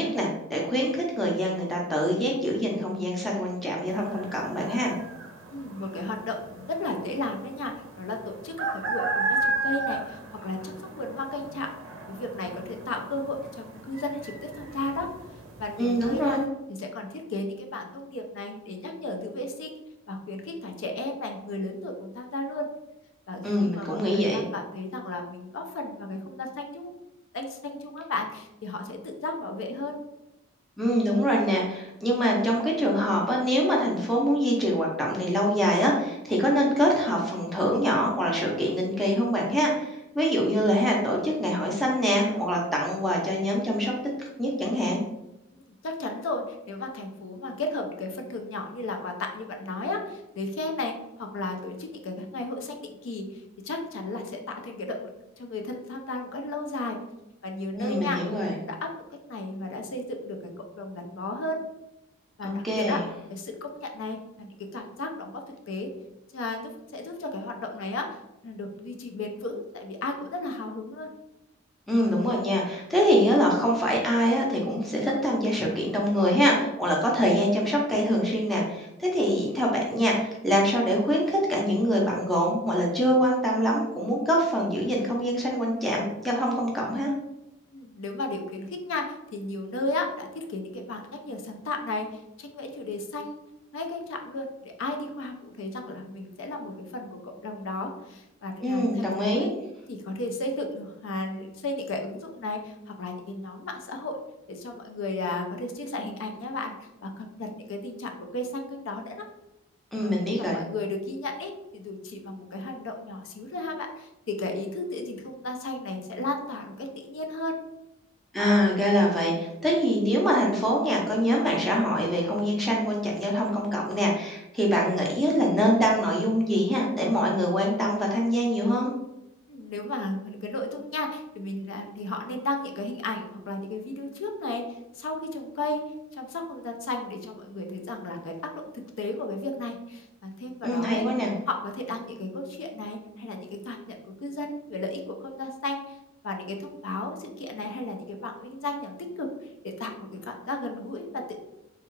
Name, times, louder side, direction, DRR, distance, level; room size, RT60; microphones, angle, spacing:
voice 1, 0.0-4.9 15.8-16.4 23.4-24.4 30.8-43.9 44.2-45.0 57.7-58.5 62.4-63.1 71.9-87.1 98.6-99.5 109.9-110.6 118.3-128.9 140.6-141.3, equal, ahead, -3 dB, 0.5 m, -24 dB
sound 1, 3.9-16.4, right 3 dB, 75° right, 0.5 m, -34 dB
voice 2, 5.5-11.7 12.1-15.1 15.6-16.4 16.7-19.8 20.1-22.7 23.3-26.9 27.3-30.0 45.7-57.0 57.4-58.2 58.5-58.9 59.2-61.6 62.4-63.0 63.3-65.9 66.3-68.1 68.4-71.1 87.7-93.4 93.7-99.5 99.9-104.2 104.5-109.2 110.0-117.6 129.5-135.8 136.1-141.1 141.5-146.0 146.2-149.3 149.6-151.4, left 2 dB, 70° left, 4 dB, 0.4 m, -34 dB
3.3 x 2.3 x 3.0 m, 0.88 s
head